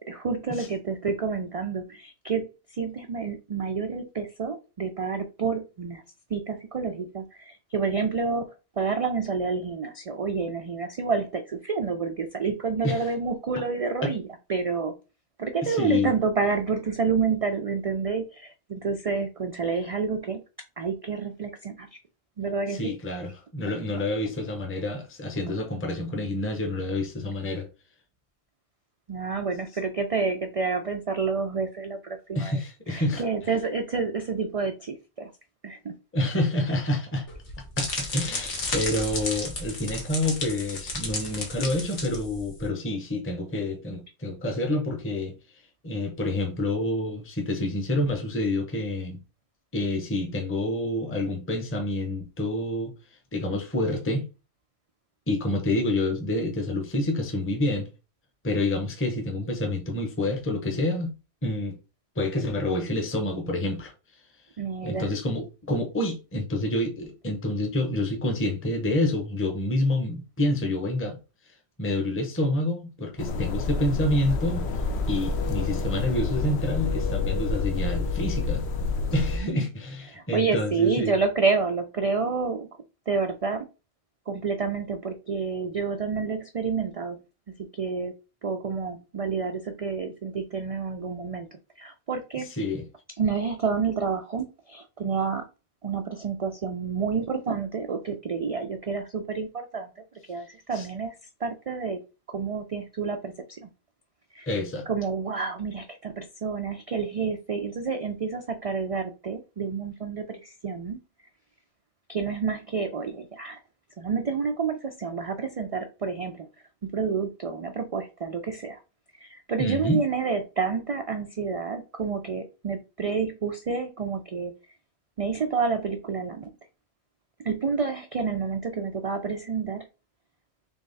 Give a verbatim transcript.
justo lo que te estoy comentando, que sientes ma- mayor el peso de pagar por una cita psicológica que, por ejemplo, pagar la mensualidad del gimnasio. Oye, en el gimnasio igual estáis sufriendo porque salís con dolor de músculo y de rodillas, pero ¿por qué te duele Sí, tanto pagar por tu salud mental? ¿Me entendéis? Entonces, cónchale, es algo que hay que reflexionar, ¿verdad que sí, sí? claro. No, lo- no lo había visto de esa manera, haciendo esa comparación con el gimnasio, no lo había visto de esa manera. Ah, bueno, espero que te, que te haga pensarlo dos veces la próxima vez que eches, eches ese tipo de chistes. Pero al fin y al cabo, pues nu- nunca lo he hecho, pero, pero sí, sí, tengo que, tengo, tengo que hacerlo porque, eh, por ejemplo, si te soy sincero, me ha sucedido que eh, si tengo algún pensamiento, digamos, fuerte, y como te digo, yo de, de salud física estoy muy bien, pero digamos que si tengo un pensamiento muy fuerte o lo que sea, mm, puede que se me revuelque el estómago, por ejemplo. Mira, Entonces, como, como, uy, entonces yo, entonces yo, yo soy consciente de eso. Yo mismo pienso, yo, venga, me dolió el estómago porque tengo este pensamiento y mi sistema nervioso central está enviando esa señal física. oye, Entonces, sí, yo sí, lo creo, lo creo de verdad completamente porque yo también lo he experimentado, así que puedo como validar eso que sentiste en algún momento. Porque sí, una vez estaba en el trabajo, tenía una presentación muy importante, o que creía yo que era súper importante, porque a veces también es parte de cómo tienes tú la percepción. exacto. Como, wow, mira, es que esta persona, es que el jefe, y entonces empiezas a cargarte de un montón de presión que no es más que, oye, ya, solamente es una conversación, vas a presentar, por ejemplo, un producto, una propuesta, lo que sea. Pero yo me Ujú. llené de tanta ansiedad como que me predispuse, como que me hice toda la película en la mente. El punto es que en el momento que me tocaba presentar,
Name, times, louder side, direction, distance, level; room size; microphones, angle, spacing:
voice 1, 0.1-6.0 6.3-14.9 15.4-20.4 20.8-21.9 22.4-23.0 23.7-23.8 29.1-35.3 35.6-36.0 36.3-36.4 64.6-65.2 79.2-79.7 80.0-82.7 83.1-83.7 84.3-87.2 87.6-88.1 88.4-91.5 91.8-92.5 93.2-95.4 95.8-99.9 100.3-101.2 101.4-102.0 102.3-103.7 104.3-111.0 112.1-113.6 114.0-116.5 116.8-118.8 119.2-124.5 125.2-126.5 127.4-129.8, right 5 dB, 70° right, 0.3 m, -29 dB
voice 2, 15.6-16.1 22.7-27.7 32.3-33.2 36.1-37.3 37.8-45.3 45.8-49.2 49.7-52.9 53.3-54.3 55.3-57.9 58.4-61.1 61.4-61.8 62.2-63.9 64.8-71.2 71.8-74.7 75.1-78.6 79.1-81.2 92.5-92.8 100.7-100.8 104.5-104.9 119.6-120.0, left 1 dB, 15° left, 0.7 m, -28 dB
sound 1, 37.3-42.7, left 3 dB, 85° left, 1.5 m, -33 dB
sound 2, 73.2-79.4, left 4 dB, 70° left, 0.9 m, -28 dB
3.6 x 3.1 x 3.9 m
omnidirectional pair, 1.2 m